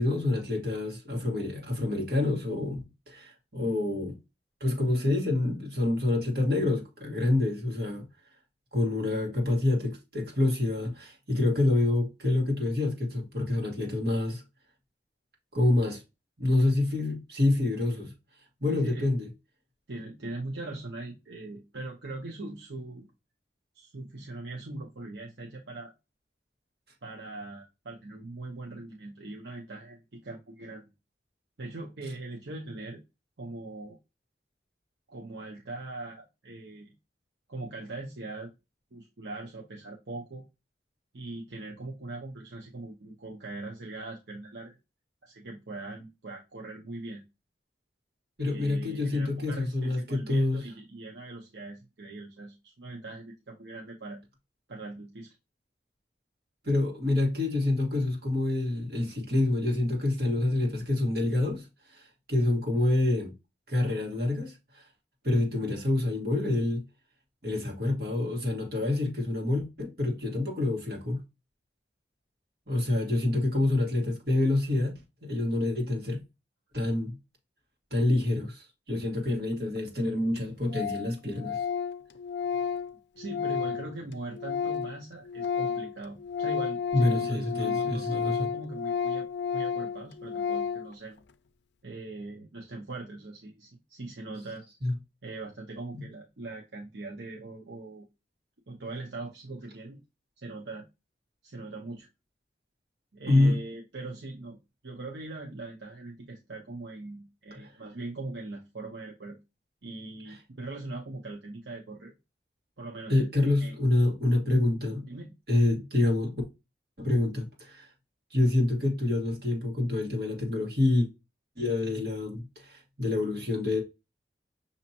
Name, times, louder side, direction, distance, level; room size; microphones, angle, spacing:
voice 1, 0.0-4.2 4.6-8.1 8.7-14.4 15.5-16.0 16.4-18.1 18.6-19.3 48.4-50.6 56.6-63.3 63.7-64.9 65.2-66.8 67.4-71.2 72.7-76.2 76.7-77.2 77.9-81.6 86.9-88.5 94.8-94.9 95.9-96.0 103.3-103.6 107.5-107.7 113.1-115.1 115.5-116.3 117.0-117.9 118.3-121.1 121.6-123.8, left 2 dB, 55° right, 1.8 m, -27 dB
voice 2, 18.7-19.1 19.9-23.1 23.7-25.9 27.0-30.9 31.6-33.0 33.4-34.0 35.1-36.9 37.5-38.5 38.9-40.4 41.1-44.8 45.2-47.2 48.4-54.2 54.7-55.3 83.2-91.2 91.8-94.6 95.2-98.1 98.7-100.0 100.4-100.8 101.4-102.1 103.1-104.6 104.8-109.4 109.8-112.1 112.8-113.3 113.6-113.7 115.0-115.3, right 2 dB, 75° right, 0.9 m, -41 dB
Organ, 79.8-79.9 80.1-80.2 80.4-80.5 80.7-81.1 81.4-85.0 85.3-90.9, left 7 dB, 75° left, 0.4 m, -31 dB
6.1 x 2.9 x 2.9 m
head